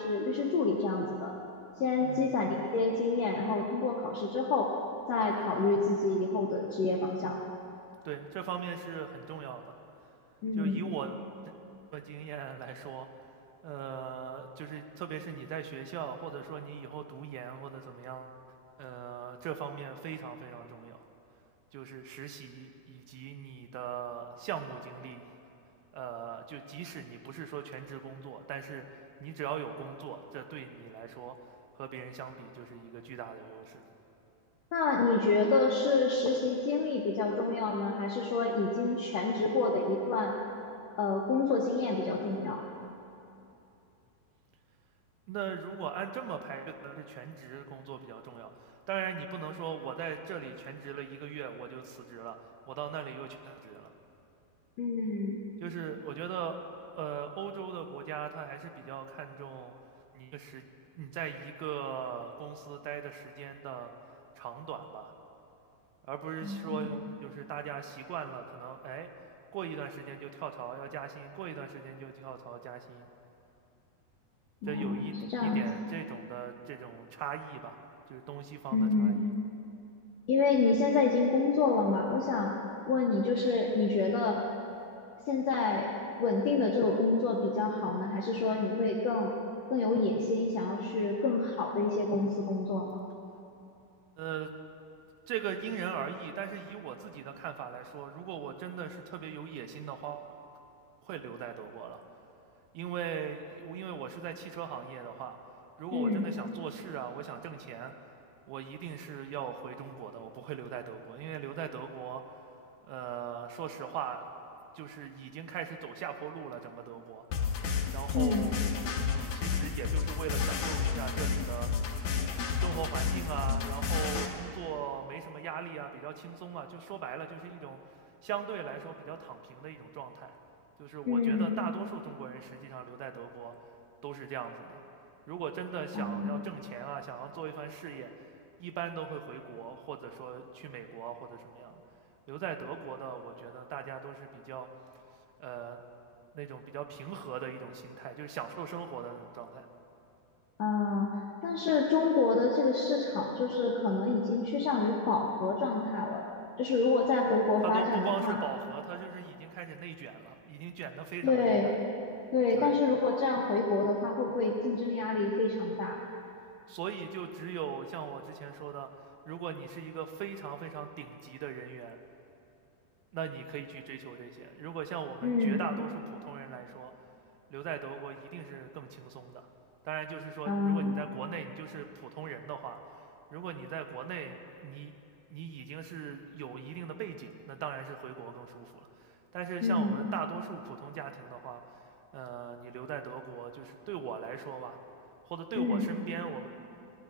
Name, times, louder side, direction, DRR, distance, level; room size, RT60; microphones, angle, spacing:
voice 1, 0.0-1.3 1.8-4.7 5.1-7.4 10.4-10.8 34.7-40.3 41.0-42.6 54.8-55.4 66.4-67.0 74.6-75.6 78.7-79.2 80.3-82.6 82.9-84.4 85.3-85.9 86.2-89.3 89.7-92.9 105.9-106.2 118.1-118.5 131.1-131.6 135.9-136.4 150.6-156.2 156.6-158.4 161.2-161.7 162.3-166.0 175.2-175.6 180.5-181.0 189.6-190.0 195.6-195.9, left 3 dB, 90° left, -2 dB, 1.4 m, -28 dB
voice 2, 2.0-2.3 8.1-9.8 10.6-11.5 11.9-13.1 13.6-18.4 18.8-21.1 21.7-25.4 25.9-28.9 29.2-31.3 31.8-33.8 45.3-52.4 52.7-53.9 55.6-56.6 57.0-59.7 60.1-60.7 60.9-63.9 64.4-65.1 66.1-69.1 69.5-73.1 74.7-77.8 78.1-79.2 94.2-94.6 95.3-100.4 101.0-102.0 102.7-105.4 105.8-107.9 108.5-112.4 112.9-114.3 114.7-117.2 117.9-118.7 119.1-121.7 122.0-122.3 122.6-128.0 128.2-130.3 130.8-133.6 134.0-134.8 135.3-138.1 138.6-141.8 142.3-144.7 145.4-145.8 146.3-149.7 157.6-161.7 162.6-162.8 166.7-168.9 169.3-172.0 173.1-176.9 177.5-179.5 179.8-184.9 185.3-191.8 192.1-194.8 195.3-196.5, right 8 dB, 85° right, 6 dB, 2.6 m, -40 dB
sound 1, 117.3-124.3, left 6 dB, 70° left, 2.1 m, -31 dB
21.5 x 17.0 x 2.4 m, 2.8 s
omnidirectional pair, 4.2 m